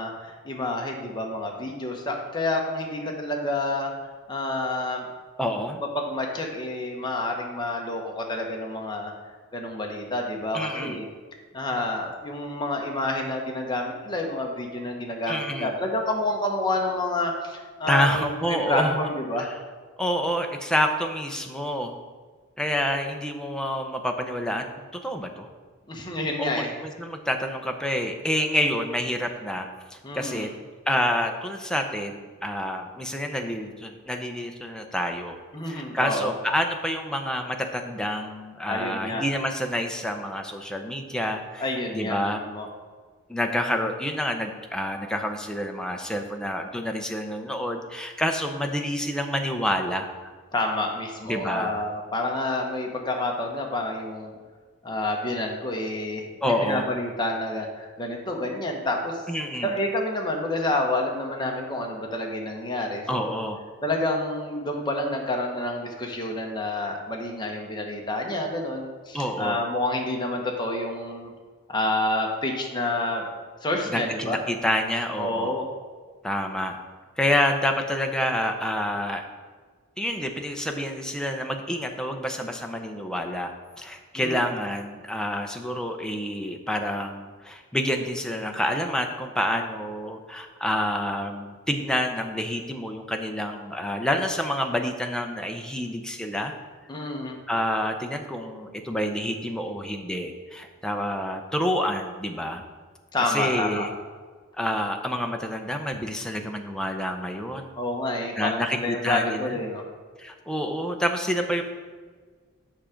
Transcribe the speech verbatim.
imahe, 'di ba, mga videos sa kaya kung hindi ka talaga, ah, Oo. mapagmatyag, eh, maaaring maloko ka talaga ng mga gano'ng balita, 'di ba? Kasi, Mm. ah, yung mga imahe na ginagamit nila, yung mga video na ginagamit nila, Mm. talagang kamukhang-kamukha ng mga, ah, Tama, oo. platform, 'di ba? Oo, eksakto mismo. Kaya hindi mo ma mapapaniwalaan, "Totoo ba 'to?" Yun O nga, mag eh. minsan magtatanong ka pa, eh. Eh, ngayon mahirap na kasi, Mm. ah, tulad sa'tin, ah, minsan nga nalilito nalilito na tayo. Mhm, Kaso oo. paano pa yung mga matatandang, Ayun ah, nga. hindi naman sanay sa mga social media, Ayun 'di nga ba? mismo. Nagkakaroon yun na nga nag ah, nagkakaroon sila ng mga cellphone na dun na rin sila nanonood, kaso madali silang maniwala. Tama 'Di mismo, ba? ah, parang nga may pagkakataon nga parang yung, ah, biyenan ko, eh, may Oo. binabalita na ganito, ganyan. Tapos ka Mm. eh, kami naman mag-asawa alam naman namin kung ano ba talaga yung nangyari. So, Oo. talagang dun palang nagkaroon na ng diskusyonan na mali nga yung binalita niya, gano'n. Ah, Oo. mukhang hindi naman totoo yung, ah, page na source Na niya, 'di ba? ipinakita niya, oo. Oo. Tama. Kaya dapat talaga, ah, yun din pinagsasabihan din sila na mag-ingat na 'wag basta-basta maniniwala. Mm. Kailangan, ah, siguro, eh, parang bigyan din sila ng kaalaman kung paano, um, tignan ng lehitimo yung kanilang, ah, lalo na sa mga balita na nahihilig sila. Mm. Ah, tignan kung ito ba'y lehitimo o hindi. Tsaka turuan, 'di ba? Kasi, Tama, tama. ah, ang mga matatanda mabilis talaga maniwala ngayon Oo nga, eh, na parang sila yung nakikita nila. gagabal, eh, 'no? Oo, tapos sila pa yung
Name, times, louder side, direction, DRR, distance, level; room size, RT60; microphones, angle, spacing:
voice 1, 0.0-5.1 5.9-9.1 9.5-11.1 11.5-19.5 25.9-26.7 30.0-30.5 35.5-36.3 38.7-39.2 41.6-42.7 50.5-54.3 54.8-59.2 59.6-63.3 63.8-71.3 71.7-73.2 73.6-74.4 75.2-75.6 84.1-84.5 96.9-97.4 103.1-103.9 107.8-109.8, left 2 dB, 20° left, 1 dB, 1.1 m, -28 dB
voice 2, 5.4-5.8 10.5-11.0 15.3-15.7 17.9-19.0 19.4-19.5 20.0-22.0 22.6-25.5 26.4-30.5 30.9-35.4 35.7-42.4 43.3-50.3 51.2-51.8 56.4-56.8 59.3-59.7 63.1-63.6 69.1-69.6 73.9-75.6 76.2-76.8 77.2-79.2 80.0-96.5 97.5-102.6 103.3-103.9 104.6-107.7 108.4-109.5 110.2-111.6, equal, 5° left, 3 dB, 0.6 m, -28 dB
7.3 x 5.9 x 5.0 m, 1.5 s
head